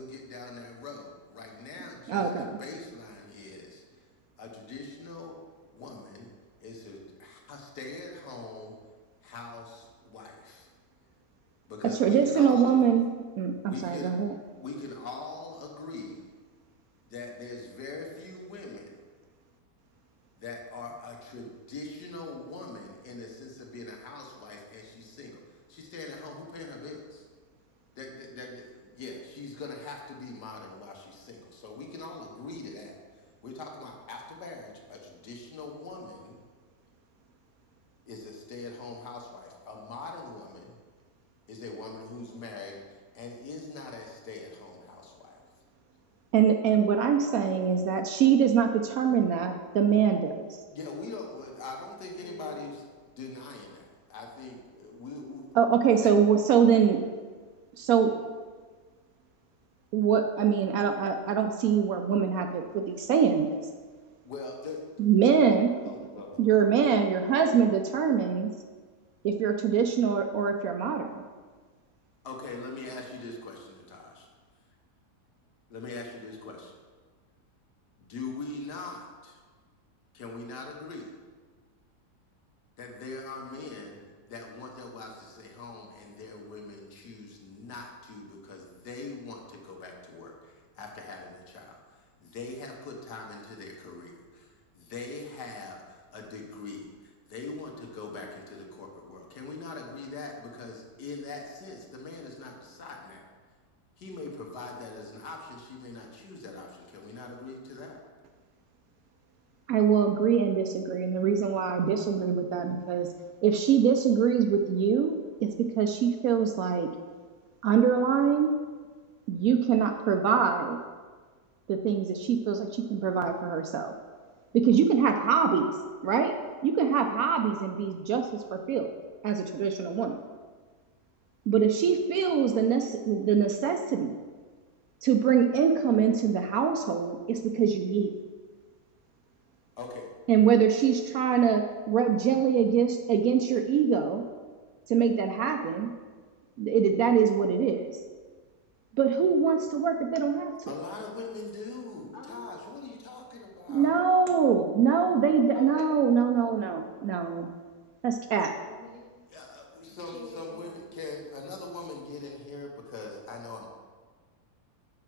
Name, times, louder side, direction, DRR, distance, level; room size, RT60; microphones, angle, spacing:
voice 1, 0.0-4.0 4.4-5.4 5.7-6.3 6.6-8.7 9.2-10.7 11.7-12.9 13.7-14.1 14.6-16.3 17.1-19.0 20.4-27.3 28.0-33.0 33.4-36.4 38.1-40.8 41.5-45.4 50.7-52.8 53.2-55.6 55.9-56.2 64.2-64.8 65.8-66.5 72.2-74.3 75.7-76.7 78.0-79.4 80.1-81.1 82.8-103.2 104.0-108.0 139.8-140.1 150.7-154.0 159.3-163.7, left 3 dB, 80° left, 1 dB, 1.7 m, -42 dB
voice 2, 2.1-2.6 12.0-13.1 13.4-14.3 46.3-50.4 55.5-57.0 57.8-58.1 59.9-63.6 65.0-65.7 66.4-68.5 69.2-71.2 109.7-113.1 113.4-116.9 117.6-118.5 119.3-120.8 121.7-123.9 124.5-125.7 126.0-126.3 126.6-128.9 129.2-130.2 131.5-134.2 135.0-138.1 140.3-144.2 144.9-145.9 146.6-147.9 148.9-150.5 153.7-157.5 158.0-158.5, right 7 dB, 70° right, 6 dB, 0.9 m, -24 dB
voice 3, 52.2-52.7 72.9-73.0 152.1-152.5 155.5-155.9 158.7-159.2 159.9-160.7, left 4 dB, 65° left, 1 dB, 0.7 m, -43 dB
6.5 x 4.7 x 5.9 m, 1.4 s
omnidirectional pair, 1.8 m